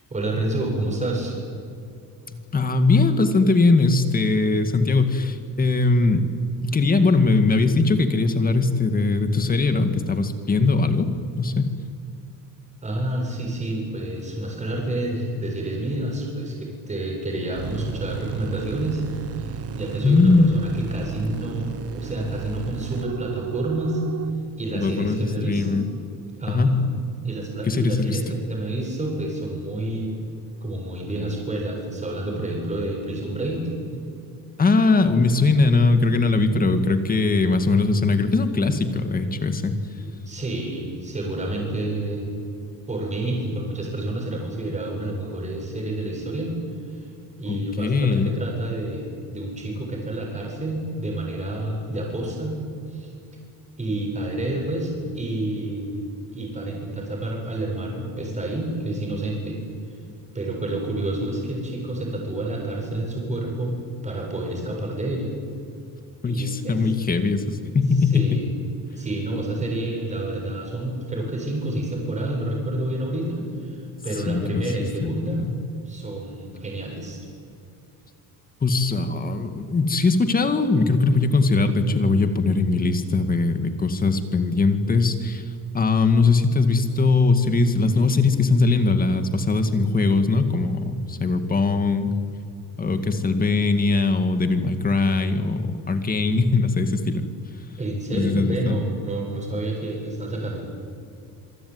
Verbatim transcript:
Hola Renzo, ¿cómo estás? Ah, bien, bastante bien, este, Santiago. Em, quería, bueno, me, me habías dicho que querías hablar este, de, de tu serie, ¿no? Que estabas viendo o algo, no sé. Ah, sí, sí, pues más que hablar de, de series mías, pues que te quería como escuchar recomendaciones, ya que soy una Mm, persona que casi no, o sea, casi no consume plataformas y las series plataformas de que me he visto, streaming. Ajá. ajá, y las, ¿Qué pla- y series las has series visto? que me he visto pues son muy, como muy vieja escuela. Te estoy hablando, por ejemplo, de Prison Break. Ah, me suena, no, creo que no la vi, pero creo que más o menos me suena. Creo que es un clásico, de hecho, ese. Sí, seguramente por mí y por muchas personas será considerada una de las mejores series de la historia. Y Ok. básicamente trata de, de un chico que entra a la cárcel de manera de aposta y adrede, pues, y, y para intentar salvar al hermano que está ahí, que es inocente. Pero pues lo curioso es que el chico se tatúa la cárcel en su cuerpo para poder escapar de ella. Oye, suena muy Es, heavy eso sí. sí, sí, no, esa serie, la verdad, son creo que cinco o seis temporadas, no recuerdo bien ahorita, pero la Cinco, primera y seis segunda temporadas. son geniales. Pues ah, sí he escuchado, creo que lo voy a considerar, de hecho lo voy a poner en mi lista de, de cosas pendientes. Ah, no sé si te has visto series, las nuevas series que están saliendo, las basadas en juegos, ¿no? Como Cyberpunk, o Castlevania, o Devil May Cry, o Arcane, no sé, ese estilo. ¿En No sé serio? si has Ve, visto. no, no, no sabía que, que están sacando.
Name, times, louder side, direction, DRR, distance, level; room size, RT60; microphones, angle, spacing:
voice 1, 0.1-1.4 12.8-19.0 19.3-24.0 24.6-25.8 26.4-26.8 27.2-30.1 30.6-34.0 40.0-42.2 42.9-46.5 46.9-47.0 47.4-52.6 52.9-53.1 53.8-59.6 60.3-63.7 64.0-65.3 66.2-66.8 68.0-68.4 68.9-75.4 75.9-77.2 97.8-100.6, right 1 dB, 20° right, 0 dB, 7.9 m, -29 dB
voice 2, 2.3-6.3 6.6-11.1 11.4-11.7 20.0-20.5 24.7-25.9 26.5-26.8 27.6-28.2 34.6-39.7 47.5-48.3 66.2-68.4 74.3-74.6 75.0-75.1 75.4-75.5 78.6-85.4 85.7-92.1 92.8-97.2 98.1-98.8, left 3 dB, 25° left, 8 dB, 2.1 m, -20 dB
sound 1, 17.5-24.3, right 7 dB, 40° right, 1.4 m, -33 dB
27.0 x 23.0 x 9.6 m, 2.5 s
cardioid pair, 160°, 35 cm